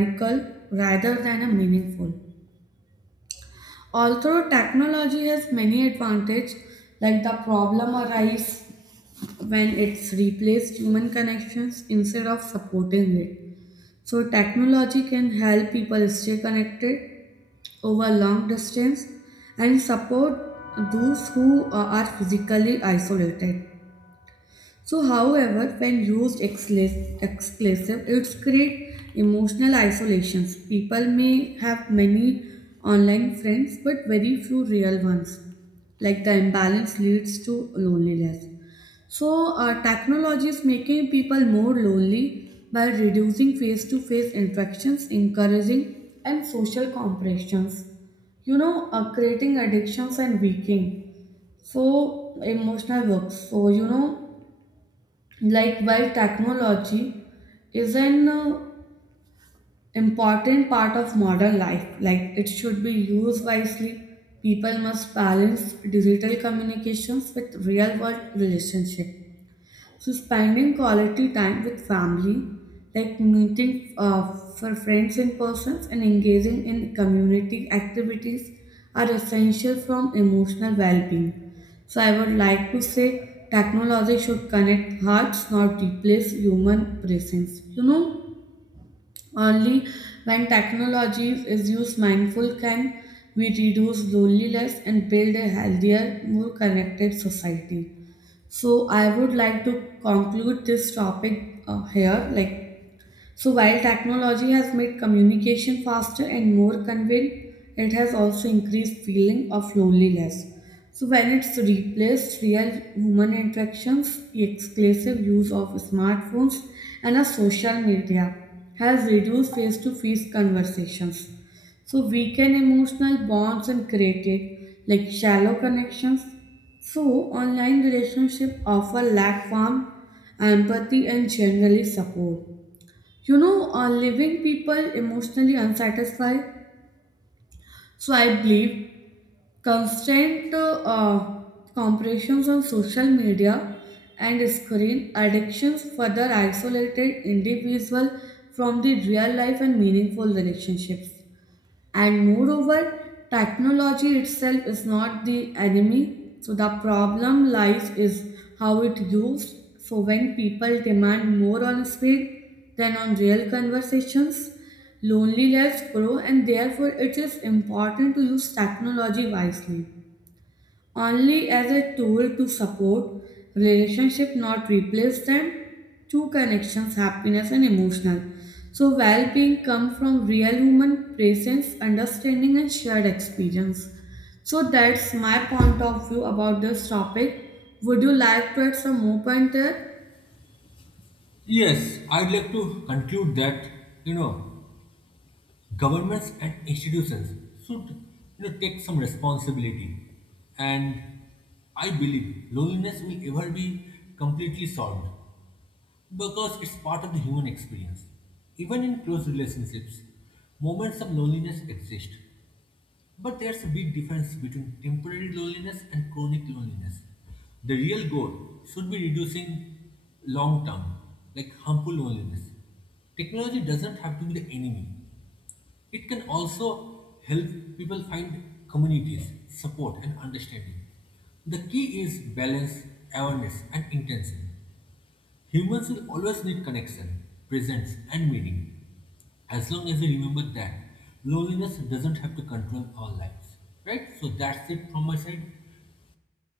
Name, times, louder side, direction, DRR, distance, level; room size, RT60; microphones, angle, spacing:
voice 1, 0.0-2.2 3.6-8.6 9.2-13.3 14.1-17.0 17.8-19.0 19.4-20.5 20.8-23.6 24.6-32.4 32.8-35.4 36.0-38.4 38.8-42.4 42.7-45.9 46.2-47.8 48.5-50.9 51.7-54.2 55.4-57.1 57.7-58.7 59.9-64.0 64.4-69.1 69.7-72.5 72.9-78.4 78.9-81.3 81.9-88.2 89.3-97.9 98.5-102.6 103.4-107.4 107.8-110.4 111.0-118.4 118.8-121.2 121.9-124.5 124.9-126.3 126.9-129.9 130.4-132.5 133.2-136.5 137.7-138.8 139.6-141.3 141.8-151.1 151.9-156.1 156.4-159.5 159.9-162.3 162.8-164.5 165.0-169.9 171.0-173.1 173.6-175.6 176.1-183.9 184.1-187.4 187.8-189.9, right 2 dB, 20° right, 9 dB, 0.4 m, -22 dB
sound 1, 19.1-24.4, left 3 dB, 55° left, 1.3 m, -41 dB
voice 2, 191.5-193.7 194.0-194.4 195.7-197.3 197.6-198.0 198.4-199.9 200.6-201.0 201.8-205.1 206.1-207.9 208.6-209.8 210.6-212.1 213.2-216.9 217.6-218.4 218.7-219.6 220.2-220.9 221.3-222.4 223.2-224.9 225.9-226.8 227.2-227.5 227.8-228.4 228.7-230.7 231.5-232.8 233.1-234.5 235.5-237.2 237.5-238.6 239.5-240.8 241.2-243.3 243.9-245.5, left 2 dB, 25° left, 9 dB, 0.6 m, -28 dB
12.5 x 11.5 x 4.3 m, 1.3 s
head